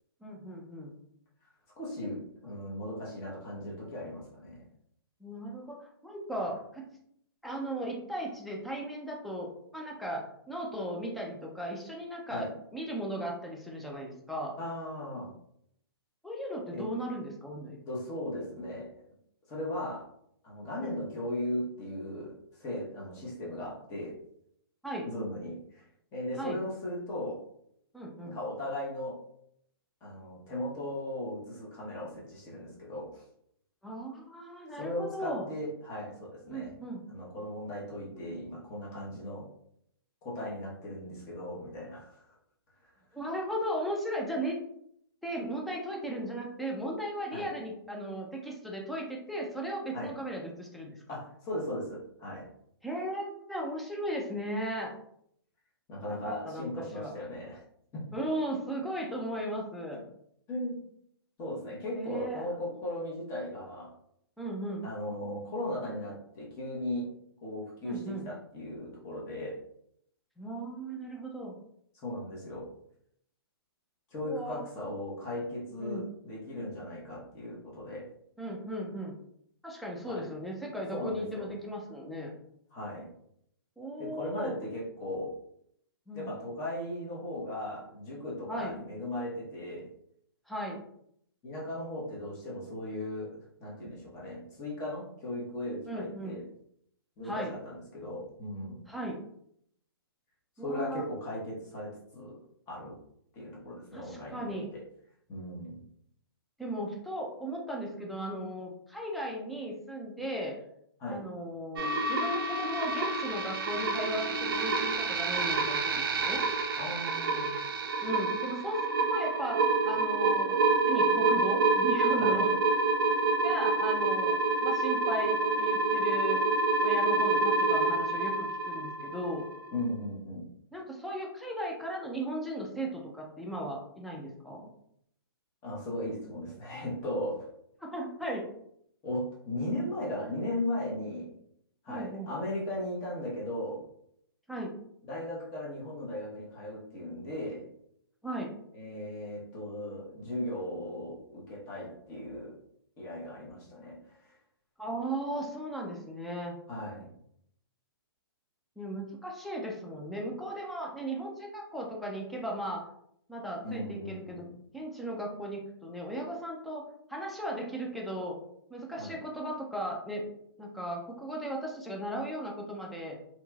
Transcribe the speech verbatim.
うんうんうん。少し、うん、もどかしいなと感じるときはありますかね。なるほど。なんか、かつあの、一対一で対面だと、まあなんか、ノートを見たりとか、一緒になんかはい。見るものがあったりするじゃないですか。ああ、そういうのってえっどうなるんですか、オンライン。と、そうですね。それは、あの、画面の共有っていうせい、あの、システムがあって、はい。ズームに。えーで、はい。それをすると、うんうん。なんかお互いの、あの、手元を映すカメラを設置してるんですけど、ああ、なるそれを使っほど。て、はい、そうですうんね。うん。あの、この問題解いて、今こんな感じの答えになってるんですけど、みたいな。なるほど。面白い。じゃあ、ねって問題解いてるんじゃなくて、問題ははい。リアルに、あの、テキストで解いてて、それを別はい。のカメラで映してるんですか？あ、そうです、そうです。はい。へえ、面白いですね。なかなかなかったな、進歩しました昔は。よね。うん、すごいと思います。そうですね。へ結構このえ、試み自体が、うんうん、あの、コロナになって急にこう普及してきうんうん。たっていうところで、ああ、なるほど。そうなんですよ。教育格こ差を解う、う決ん、できるんじゃないかっていうことで、うん、うん、うん。確かにそうではい。すよね。世界どそうこにいてもなんですよ。できますもんね。はい。おで、これまでっお、て結構、やっぱうん。都会の方が塾とはい、かに恵まれてて、はい。田舎の方ってどうしてもそういう、なんて言うんでしょうかね、追加の教育を得る機うん、うん。会って難はい、しかったんですけど、うん。はい。うそれが結構わ解決されつつあるっていうところですね、オン確ラインかに。によって。うん。でも、ふと思ったんですけど、あの、海外に住んで、あはい。の、自分の子供を現地の学校に通わせてる友人とかが何人かいるんですね。ああ、うん。でも、そうすると、やっぱ、あの、特に国語、日本はい。の、が、あの、まあ、心配って言ってる親の方の立場の話をよく聞くんですけど、うん、うん、うん。なんかそういう海外からの日本人の生徒とかって今はいないんですか？あ、すごいいい質問ですね。えっと、はい。お、にねんまえかな？ に 年前に、はい、うんうん。アメリカにいたんだけど、はい。大学から日本の大学に通うっていうんで、はい。えーっと、授業を受けたいっていう依頼がありましたね。ああ、そうなんですね。はい。ね、難しいですもんね。向こうでもね、日本人学校とかに行けば、まあ、まだついてうん、うん、いけるけど、うん。現地の学校に行くとね、親御さんと話はできるけど、難しいはい。言葉とかね、なんか国語で私たちが習うようなことまで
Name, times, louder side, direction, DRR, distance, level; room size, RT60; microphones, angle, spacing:
voice 1, 0.2-1.0 5.2-6.9 7.4-14.6 16.2-17.8 20.8-21.0 24.8-25.1 26.4-26.6 27.9-28.4 33.8-35.5 36.5-37.0 43.1-44.6 45.2-51.0 52.8-54.9 56.1-57.2 58.1-60.0 61.9-62.5 64.4-64.9 67.8-68.3 70.4-71.6 74.2-74.6 75.8-76.0 78.4-79.1 79.6-82.3 83.8-84.5 86.1-86.3 88.5-88.8 90.5-90.8 95.9-96.4 97.2-97.5 98.9-99.2 100.6-101.1 103.9-104.7 106.6-110.6 111.1-116.4 118.0-118.8 119.1-120.6 120.9-122.5 123.4-126.4 126.8-129.5 130.7-134.7 137.8-138.5 141.9-142.3 144.5-144.8 148.2-148.6 154.8-156.6 158.8-162.9 163.3-164.5 164.7-168.4 168.7-170.3 170.6-173.2, right 1 dB, ahead, -2 dB, 0.4 m, -36 dB
voice 2, 1.8-4.6 12.3-12.5 14.6-15.4 16.7-16.9 17.9-18.9 19.5-20.1 20.4-24.2 25.0-25.8 26.1-27.4 28.2-29.2 30.0-33.2 34.7-36.7 37.1-39.5 40.2-42.3 47.3-47.5 49.9-50.1 51.1-52.5 55.9-57.6 59.9-60.0 60.5-60.8 61.4-63.9 64.8-67.1 67.4-69.6 72.0-72.7 74.1-78.1 80.1-80.2 80.9-81.5 82.7-83.1 84.0-85.3 86.1-89.9 91.4-96.4 97.2-98.8 100.6-103.0 103.3-104.8 105.3-105.8 111.0-111.3 116.8-117.6 122.2-122.5 129.7-130.5 135.6-137.4 139.0-141.4 141.8-143.8 145.1-147.7 148.7-152.6 153.0-154.4 156.7-157.1 163.6-164.5 169.0-169.2, left 1 dB, 20° left, -5 dB, 1.1 m, -37 dB
sound 1, 111.8-129.7, right 3 dB, 60° right, 0.5 m, -28 dB
3.0 x 2.9 x 2.3 m, 0.71 s
hypercardioid pair, 150°, 13 cm